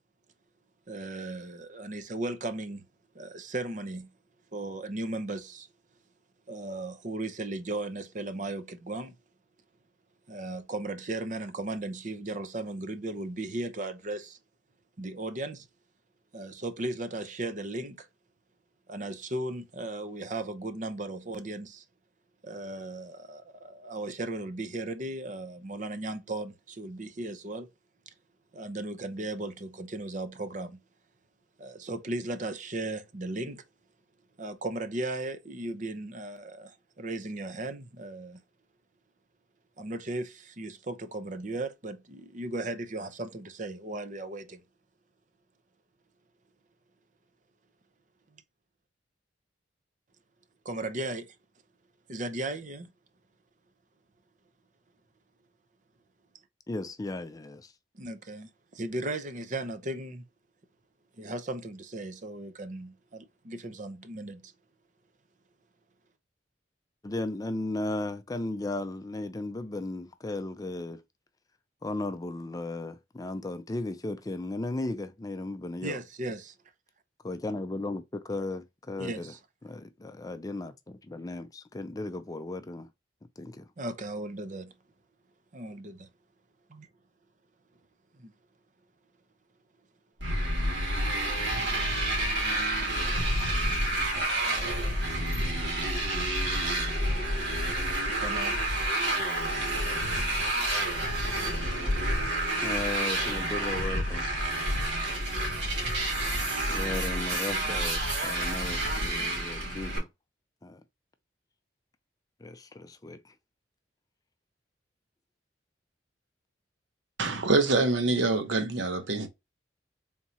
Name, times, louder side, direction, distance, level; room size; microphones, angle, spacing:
voice 1, 0.9-2.8 3.1-4.1 4.5-5.7 6.5-9.1 10.3-14.4 15.0-15.7 16.3-18.1 18.9-21.8 22.4-27.7 28.5-30.8 31.6-33.6 34.4-38.4 39.8-44.6 50.6-51.3 52.1-52.9 57.9-60.2 61.2-64.5 75.8-76.5 79.0-79.4 83.8-84.7 85.5-86.1 86.7-86.9 88.2-88.3 98.1-98.6, right 2 dB, 45° right, 0.7 m, -36 dB
voice 2, 56.7-57.7 67.0-71.0 71.8-76.0 77.2-79.3 79.6-82.9 83.4-83.7 102.6-104.3 106.7-110.1 110.6-110.8 112.4-113.3, left 2 dB, 20° left, 0.4 m, -36 dB
Motorcycle, 90.2-110.0, right 1 dB, 65° right, 2.4 m, -29 dB
voice 3, 117.2-119.3, right 3 dB, 85° right, 0.8 m, -25 dB
4.2 x 3.6 x 2.8 m
head